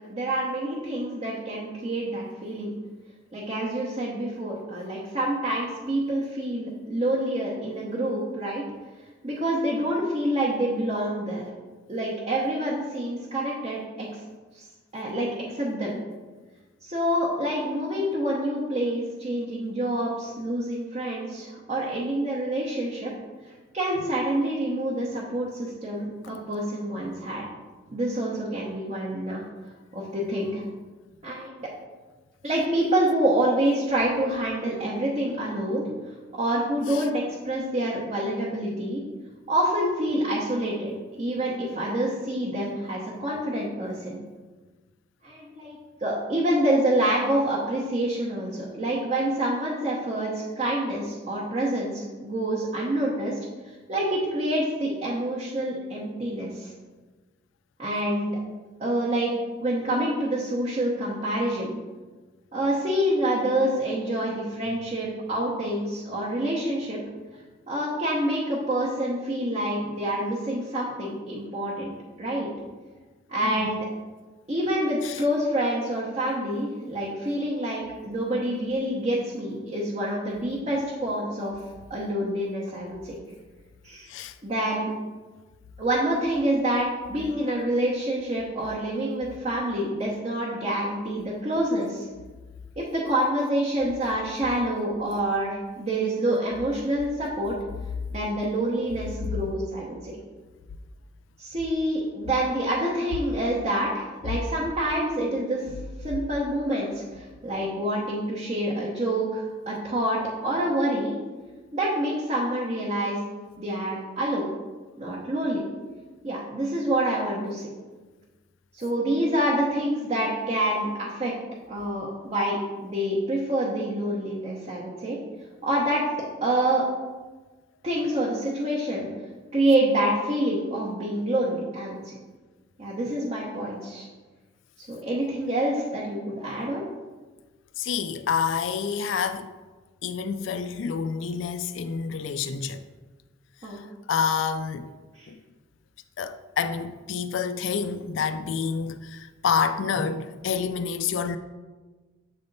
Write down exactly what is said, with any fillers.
There are many things that can create that feeling. Like as you said before, uh, like sometimes people feel lonelier in a group, right? Because they don't feel like they belong there. Like everyone seems connected ex- uh, like except them. So, like moving to a new place, changing jobs, losing friends, or ending the relationship can suddenly remove the support system a person once had. This also can be one uh, of the thing. And like people who always try to handle everything alone or who don't express their vulnerability often feel isolated, even if others see them as a confident person. And like uh, even there is a lack of appreciation also, like when someone's efforts, kindness or presence goes unnoticed, like it creates the emotional emptiness. And uh, like when coming to the social comparison, uh, seeing others enjoy the friendship, outings or relationship uh, can make a person feel like they are missing something important, right? And even with close friends or family, like feeling like nobody really gets me is one of the deepest forms of a loneliness, I would say. Then, one more thing is that being in a relationship or living with family does not guarantee the closeness. If the conversations are shallow or there is no emotional support, then the loneliness grows, I would say. See, then the other thing is that, like, sometimes it is the s- simple moments, like wanting to share a joke, a thought, or a worry, that makes someone realize they are alone, not lonely. Yeah, this is what I want to say. So, these are the things that can affect uh, why they prefer the loneliness, I would say, or that uh, things or the situation create that feeling of being lonely, I would say. Yeah, this is my points. So, anything else that you could add on? See, I have even felt loneliness in relationship. Oh, Um, I mean, people think that being partnered eliminates your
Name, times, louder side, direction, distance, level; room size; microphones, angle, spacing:
voice 1, 0.1-2.7 3.3-8.6 9.2-11.4 11.9-14.2 14.5-14.7 14.9-16.0 16.8-23.1 23.7-27.4 27.9-29.4 29.9-30.6 31.2-31.7 32.4-35.9 36.3-39.0 39.5-40.9 41.2-44.2 45.2-53.4 53.6-56.7 57.8-58.3 58.8-59.3 59.6-61.7 62.5-67.0 67.7-71.9 72.2-72.5 73.3-73.9 74.5-81.5 81.9-83.2 83.8-84.1 84.4-84.9 85.8-92.1 92.8-97.5 98.1-100.2 101.4-105.7 106.0-111.1 111.7-113.2 113.6-114.5 115.0-115.6 116.2-117.6 118.7-121.3 121.7-125.2 125.6-126.0 126.4-126.9 127.8-129.1 129.5-132.1 132.8-134.1 134.9-136.8 143.6-143.8 145.1-145.3, right 1 dB, 35° right, 0.9 m, -27 dB
voice 2, 73.4-73.8 75.0-75.2 84.1-84.4 137.8-139.5 140.0-142.8 143.6-143.8 144.1-144.9 145.3-145.4 146.2-151.4, left 6 dB, 75° left, 0.3 m, -28 dB
7.8 x 3.5 x 3.9 m
head